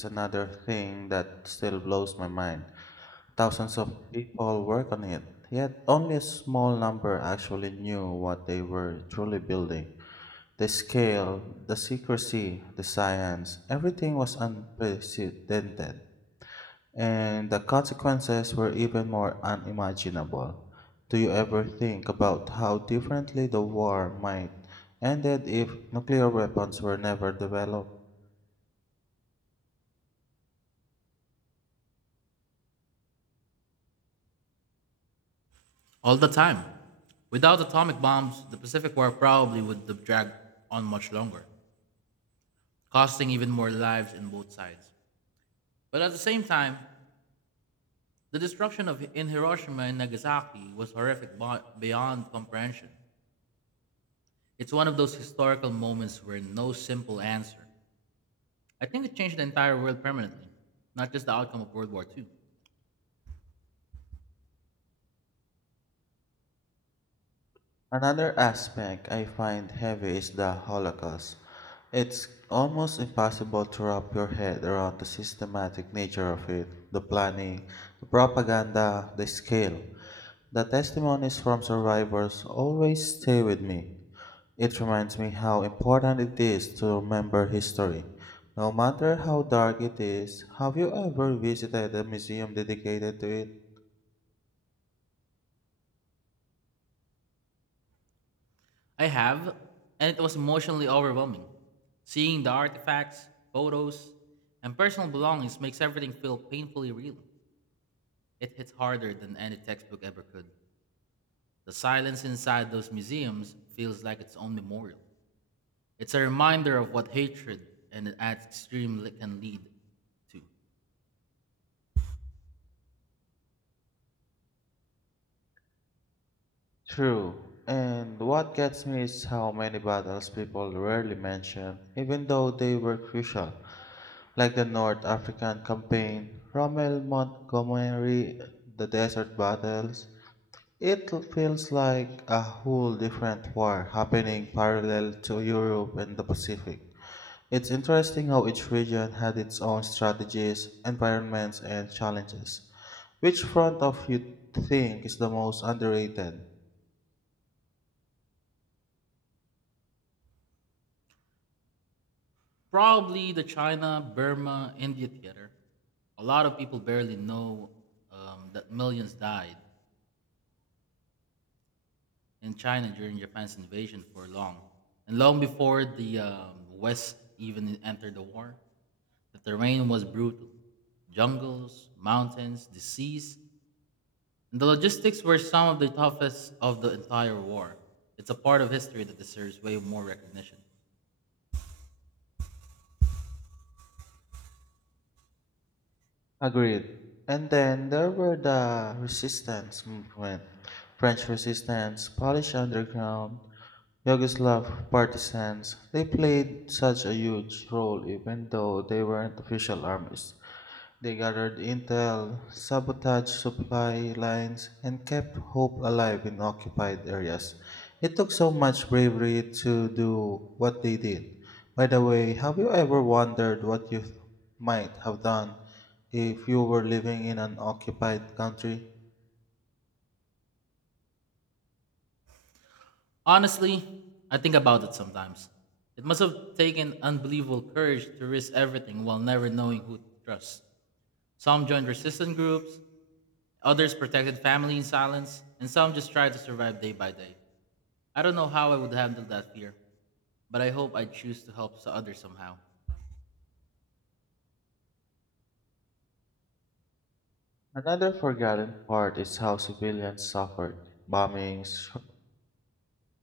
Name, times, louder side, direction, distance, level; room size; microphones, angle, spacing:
voice 1, 0.0-5.2 5.5-16.0 16.4-20.5 21.1-27.8 67.9-76.6 76.9-83.8 84.2-93.5 126.9-127.4 127.7-138.5 138.8-140.3 140.8-154.2 154.5-156.4 196.4-196.8 197.3-203.8 204.1-224.1 224.6-225.9 226.1-228.8 257.7-260.7 261.1-262.0, left 2 dB, 15° left, 0.5 m, -29 dB
voice 2, 36.0-36.6 37.3-40.3 40.7-41.4 42.9-44.8 45.9-46.8 48.3-52.8 54.7-57.5 58.9-60.5 61.0-62.3 99.0-99.5 100.0-101.5 102.1-103.1 103.5-104.0 104.6-107.1 108.8-109.8 110.0-110.5 111.7-113.5 113.8-114.9 116.1-117.6 117.9-119.6 162.7-165.5 166.2-167.7 168.1-169.5 172.4-174.6 175.1-177.1 177.4-178.5 179.5-180.4 181.1-181.7 182.0-183.3 184.5-187.7 188.3-190.5 191.5-191.6 193.0-193.2 233.3-233.9 234.3-235.5 236.0-240.0 240.3-240.6 241.4-242.6 243.6-247.3 248.2-249.7 250.5-252.5, right 7 dB, 90° right, 0.5 m, -27 dB
23.0 x 13.0 x 4.2 m
head